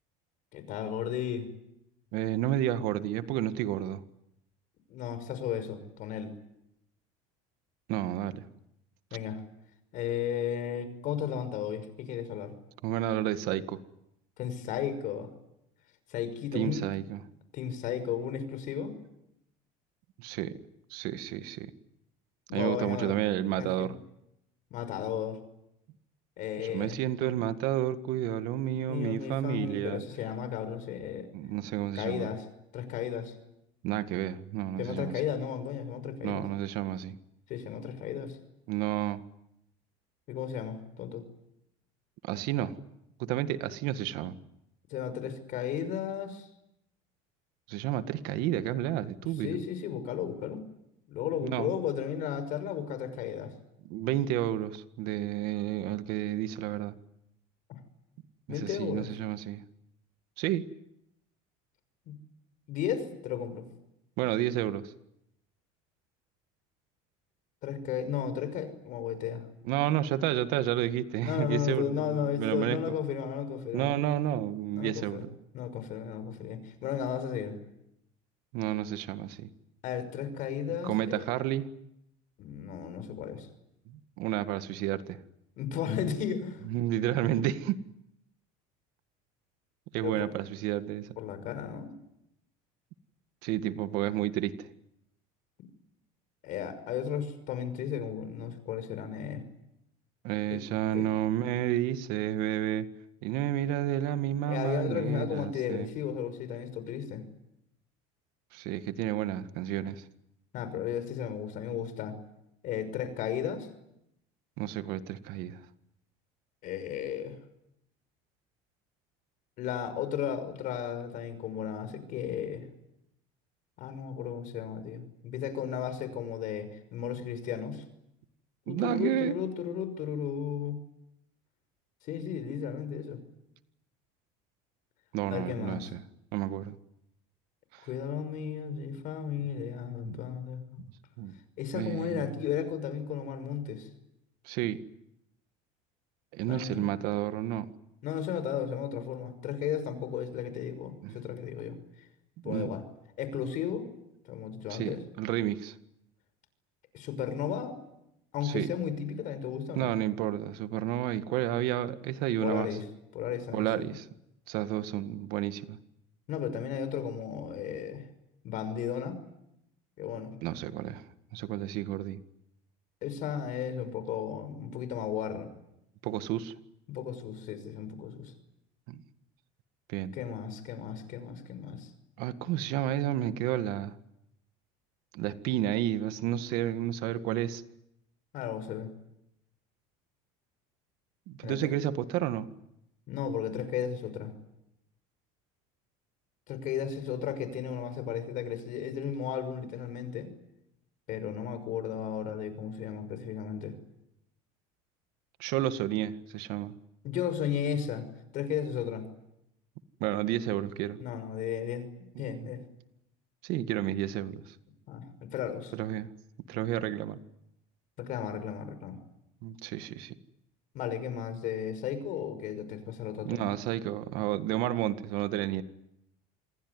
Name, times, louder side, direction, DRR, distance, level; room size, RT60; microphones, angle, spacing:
voice 1, 0.5-1.5 4.9-6.3 9.1-9.4 9.9-12.5 14.4-15.3 16.1-16.8 17.5-18.9 22.5-23.1 23.6-23.9 24.7-25.4 26.4-27.0 28.9-31.3 31.9-32.5 32.7-33.4 34.8-36.4 37.5-38.4 40.3-41.2 44.9-46.5 49.4-50.6 51.1-53.5 57.7-57.8 58.5-59.1 62.1-62.2 62.7-63.7 67.6-69.4 71.2-73.9 74.7-75.2 75.5-77.6 79.8-81.2 82.4-83.5 85.6-86.7 90.0-90.3 91.2-91.9 96.4-99.4 100.5-100.6 100.9-101.1 104.5-107.2 110.5-112.2 112.6-113.7 116.6-117.4 119.6-122.7 123.8-127.8 128.7-130.8 132.0-133.2 135.3-135.9 137.8-140.8 141.6-143.9 146.5-146.9 148.0-151.8 152.4-152.8 153.2-153.9 154.2-155.0 156.9-157.7 158.3-159.9 162.4-162.8 163.1-163.8 166.3-168.1 168.4-169.2 170.0-170.3 173.0-175.5 176.9-178.3 180.1-181.9 188.3-188.9 191.4-191.7 193.1-194.3 196.5-200.3 201.1-203.7 207.0-208.1 208.3-209.0 211.0-211.8 212.2-212.6 214.9-215.7 218.0-219.0 220.7-223.5, left 8 dB, 55° left, 11 dB, 5.9 m, -34 dB
voice 2, 2.1-4.0 7.9-8.5 12.8-13.8 16.5-17.2 20.2-20.6 20.9-21.7 22.5-23.9 26.7-30.0 31.3-32.3 33.8-35.1 36.2-37.2 38.7-39.2 42.2-42.8 43.2-44.4 47.7-49.6 51.4-51.7 53.9-56.9 58.5-59.6 60.4-60.6 64.2-64.9 69.6-72.8 73.7-75.3 78.5-79.5 80.8-81.7 83.9-85.2 86.7-87.8 89.9-91.2 93.4-94.7 100.2-102.9 103.2-105.9 108.5-110.0 114.6-115.6 128.7-129.4 135.1-136.0 136.3-136.8 137.7-137.9 140.1-140.2 141.2-141.3 141.7-142.3 144.5-144.8 146.3-147.7 151.0-151.2 152.4-152.7 154.7-155.8 158.4-158.7 159.8-162.7 163.5-164.1 164.5-165.8 170.4-171.0 171.3-172.2 176.0-176.5 178.9-179.0 179.9-180.1 182.2-184.0 185.1-187.6 191.3-192.5 205.4-206.7 210.0-211.0 212.4-212.5 213.4-214.5 215.7-216.1 216.5-217.2 219.4-220.2 223.2-225.6, right 13 dB, 70° right, 11 dB, 1.8 m, -31 dB
27.5 x 22.0 x 9.7 m, 0.82 s
cardioid pair, 125°, 16 cm